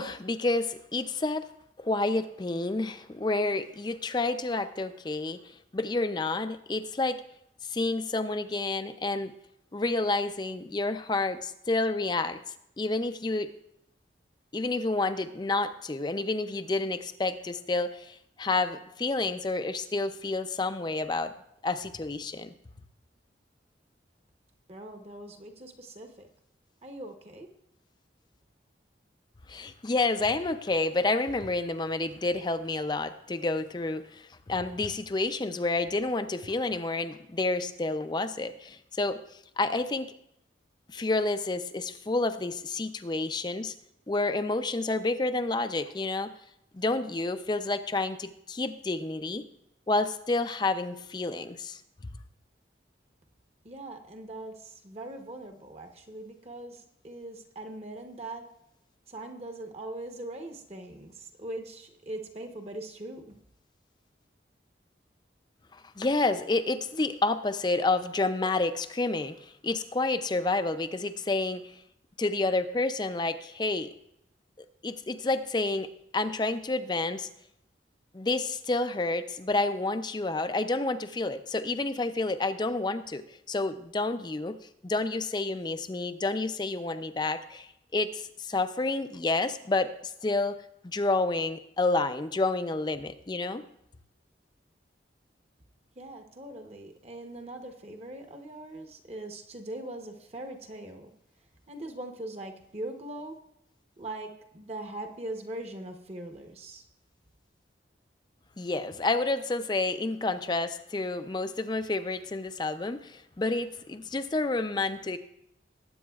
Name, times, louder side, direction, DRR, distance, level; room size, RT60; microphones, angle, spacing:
voice 1, 0.0-1.5 1.8-7.2 7.6-9.3 9.7-12.4 12.8-13.5 14.5-21.3 21.6-22.5 29.5-39.2 39.6-40.1 40.9-43.7 44.1-46.3 46.7-49.4 49.9-51.8 65.7-71.7 72.2-73.9 74.6-77.3 78.1-84.6 84.8-90.6 90.8-93.6 108.6-115.2, left 2 dB, 25° left, 10 dB, 0.4 m, -29 dB
voice 2, 24.7-26.3 26.8-27.5 53.6-58.5 59.1-63.3 96.0-101.1 101.7-103.4 104.0-106.8, right 1 dB, 35° right, 5 dB, 0.9 m, -41 dB
20.0 x 8.6 x 2.4 m, 0.76 s
head